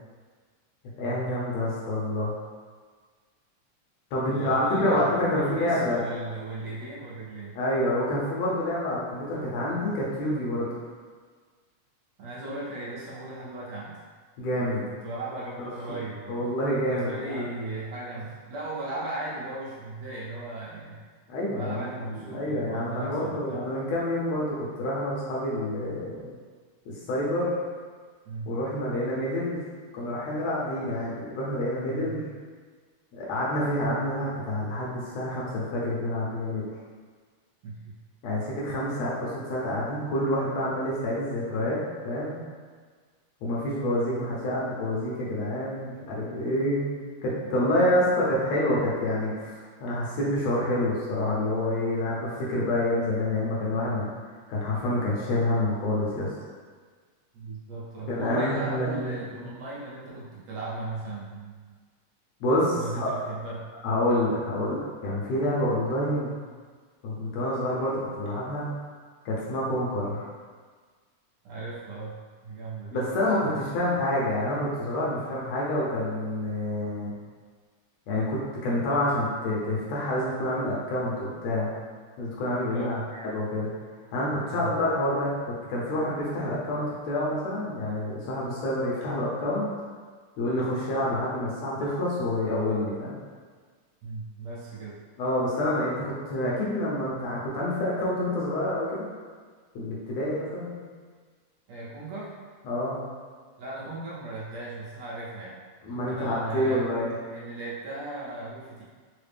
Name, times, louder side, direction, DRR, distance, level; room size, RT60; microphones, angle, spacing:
voice 1, 1.0-2.3 4.1-6.0 7.6-10.7 14.4-14.8 15.6-15.7 16.3-17.5 21.3-26.3 26.9-27.6 28.5-29.6 29.9-32.2 33.1-36.6 38.2-41.8 42.1-42.4 43.4-54.1 54.5-56.3 58.1-59.5 62.4-63.1 63.8-66.3 67.0-68.7 69.3-70.2 72.9-77.1 78.1-81.7 82.2-83.7 84.1-89.7 90.4-93.2 95.2-99.1 99.7-100.8 102.7-103.0 105.8-107.1, left 1 dB, 75° left, -5 dB, 1.8 m, -28 dB
voice 2, 4.3-7.5 12.2-14.0 14.5-16.5 16.9-21.0 21.5-23.8 28.3-28.5 31.9-32.2 37.6-38.0 47.4-47.9 57.3-61.7 62.7-63.7 71.4-73.0 82.7-83.1 84.5-84.7 94.0-95.0 101.7-102.3 103.6-105.6 106.0-108.8, right 2 dB, 75° right, -6 dB, 1.7 m, -37 dB
4.8 x 2.0 x 3.2 m, 1.6 s
omnidirectional pair, 3.3 m